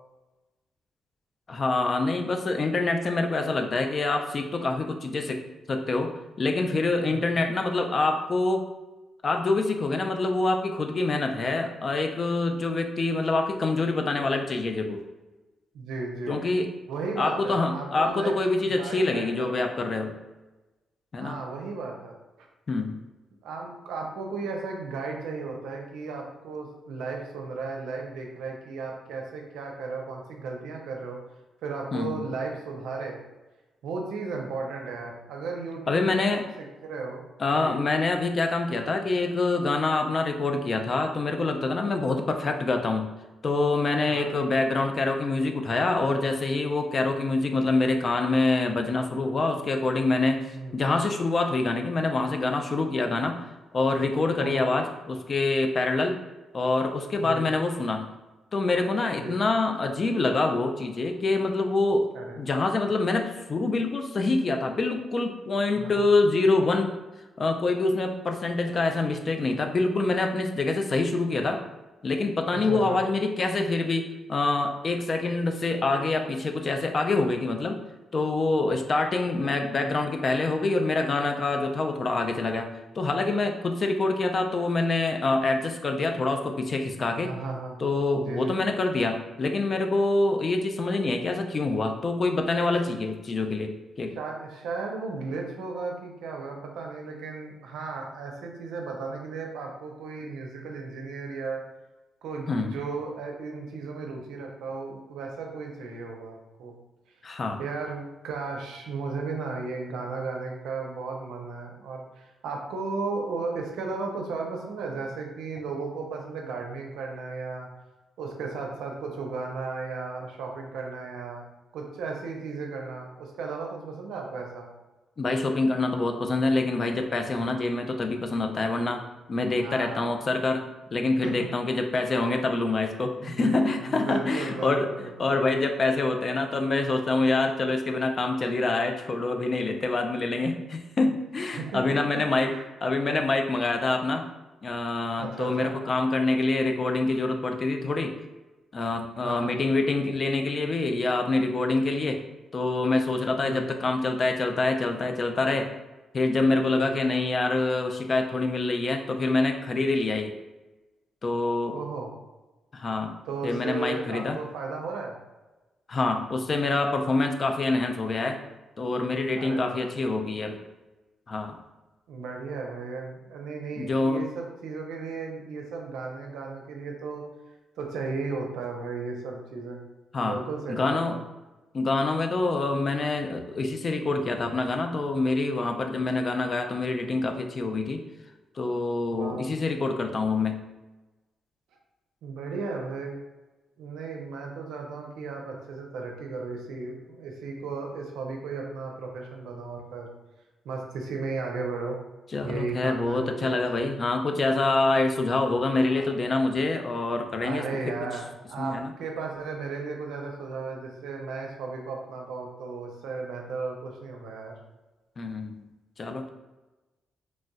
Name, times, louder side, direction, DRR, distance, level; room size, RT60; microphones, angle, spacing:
voice 1, 1.5-5.4 5.7-6.1 6.4-8.7 9.2-15.0 16.3-16.7 17.2-20.2 21.1-21.4 22.7-23.0 31.9-32.3 35.9-36.5 37.4-43.1 43.4-50.5 50.7-53.4 53.7-56.2 56.5-58.1 58.5-62.1 62.4-67.0 67.4-71.6 72.0-77.8 78.1-82.7 83.0-87.3 87.8-94.1 102.5-102.8 107.2-107.6 125.2-129.0 129.3-130.6 130.9-134.9 135.2-142.5 142.8-144.3 144.6-148.1 148.7-152.2 152.5-155.7 156.1-160.3 161.2-161.8 162.7-163.1 163.4-164.4 165.9-168.4 168.8-170.6 171.3-171.5 173.8-174.2 180.1-180.4 180.7-181.2 181.7-188.0 188.6-190.6 202.3-207.9 208.6-208.9 215.2-215.6 216.0-216.3, left 3 dB, 50° left, 5 dB, 0.4 m, -26 dB
voice 2, 15.7-16.4 16.9-18.4 18.6-19.7 21.2-22.5 23.4-31.2 31.6-33.2 33.8-37.8 44.1-44.3 50.5-50.7 54.4-54.6 57.2-57.5 59.2-59.3 62.1-62.4 65.7-66.0 72.5-73.0 87.2-87.8 88.1-88.5 94.1-101.6 102.2-106.7 107.6-117.7 118.2-121.4 121.7-124.7 129.5-130.2 131.2-131.3 133.2-135.4 141.5-141.8 142.1-142.2 142.5-142.6 145.2-145.8 149.2-149.5 153.4-153.6 156.8-157.0 161.7-162.1 163.3-165.2 169.3-169.8 172.1-177.2 177.8-179.8 180.2-181.2 189.1-189.5 192.2-193.2 193.8-200.1 200.6-202.0 202.4-203.9 205.9-206.0 207.4-214.6, right 4 dB, 80° right, 1 dB, 0.5 m, -35 dB
3.1 x 2.6 x 2.2 m, 1.1 s
supercardioid pair, 50°, 0 cm